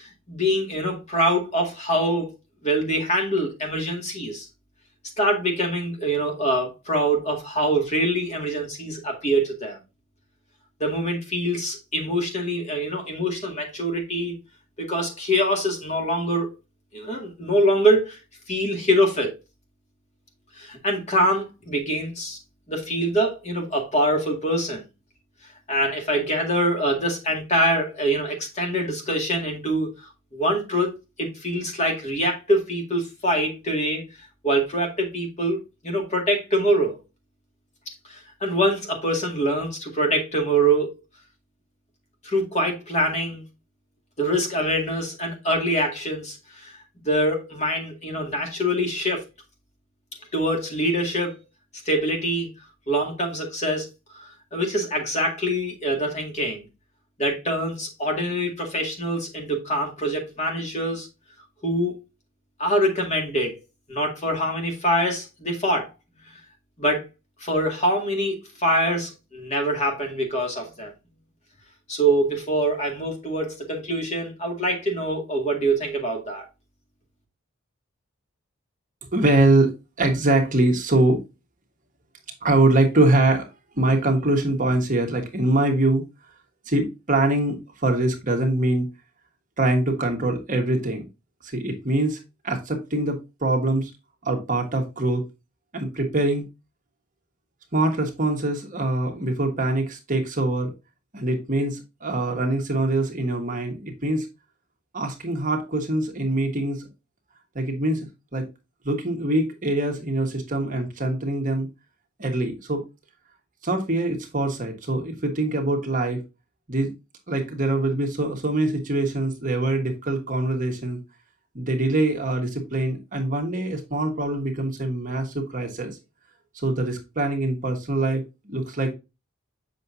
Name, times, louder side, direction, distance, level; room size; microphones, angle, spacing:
voice 1, 0.0-2.3 2.6-4.5 5.2-9.8 10.8-14.3 14.8-16.5 16.9-18.2 18.5-19.4 20.6-22.4 22.7-24.8 25.7-29.9 30.3-30.9 31.2-34.0 34.4-37.0 38.1-40.9 42.2-43.4 44.2-46.7 47.0-49.2 50.3-51.4 51.9-52.5 52.9-53.9 54.1-56.6 57.2-61.1 61.6-61.9 62.6-63.6 63.9-65.9 66.8-67.1 67.4-70.9 71.9-76.4, right 1 dB, 35° left, 2.1 m, -24 dB
voice 2, 79.1-79.7 80.0-81.2 82.4-83.5 83.8-86.0 86.7-88.9 89.6-91.0 91.4-92.2 92.4-93.9 94.2-95.2 95.7-96.4 97.7-100.7 101.1-104.3 104.9-106.9 107.5-108.5 108.8-111.7 112.2-112.8 113.6-116.2 116.7-116.9 117.3-121.0 121.5-126.0 126.5-128.9, right 2 dB, 40° right, 1.4 m, -23 dB
7.6 x 5.9 x 2.7 m
head